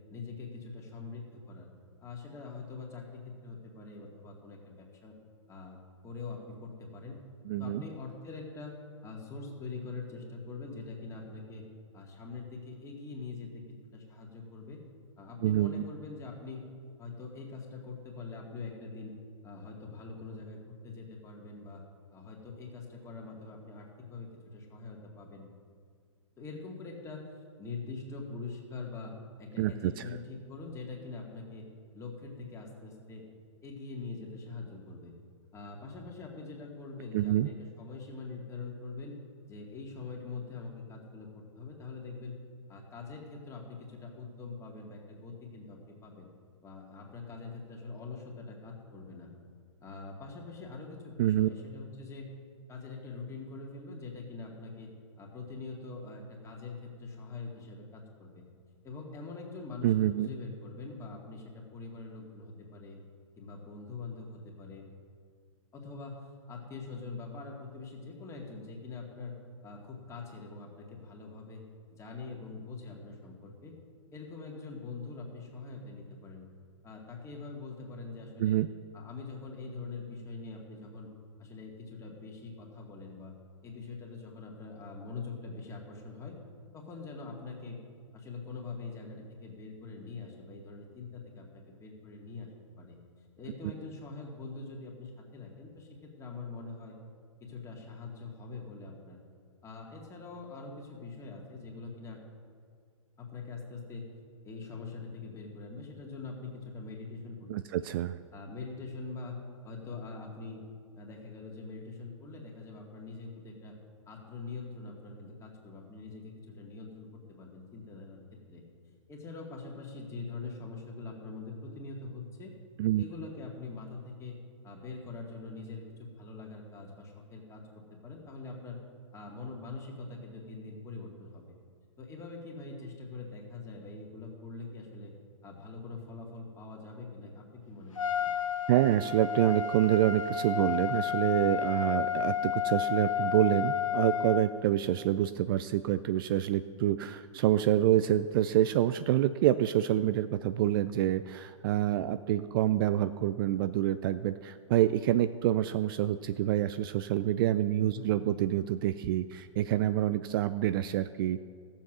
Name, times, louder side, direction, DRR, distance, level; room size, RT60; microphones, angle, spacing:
voice 1, 0.1-1.7 2.0-5.1 5.5-5.8 6.0-7.2 7.6-11.6 11.9-13.5 13.9-14.8 15.2-16.7 17.0-19.1 19.4-21.8 22.1-25.5 26.4-27.3 27.6-31.6 31.9-33.2 33.6-35.1 35.5-39.2 39.5-42.4 42.7-46.3 46.6-49.3 49.8-52.3 52.7-54.9 55.2-58.5 58.8-63.0 63.4-64.9 65.7-69.3 69.6-71.6 71.9-73.7 74.1-76.4 76.8-78.6 78.9-81.1 81.4-83.3 83.6-86.4 86.7-87.8 88.1-92.5 92.8-93.0 93.4-96.9 97.4-99.2 99.6-102.2 103.2-104.1 104.4-107.9 108.3-109.4 109.6-110.6 111.0-113.8 114.1-118.2 118.5-118.6 119.1-122.5 123.0-124.4 124.6-127.6 127.9-128.8 129.1-131.6 132.0-135.1 135.4-137.9 138.2-138.3 157.8-158.1, left 4 dB, 15° left, -1 dB, 2.2 m, -43 dB
voice 2, 7.5-7.8 15.4-15.8 29.6-30.0 37.1-37.5 51.2-51.5 59.8-60.3 78.4-78.7 107.5-108.1 122.8-123.0 138.7-161.4, right 13 dB, 45° right, 13 dB, 0.4 m, -27 dB
Trumpet, 138.0-144.5, left 8 dB, 85° left, 0.8 m, -31 dB
15.0 x 7.5 x 6.1 m, 2.1 s
hypercardioid pair, 115°, 16 cm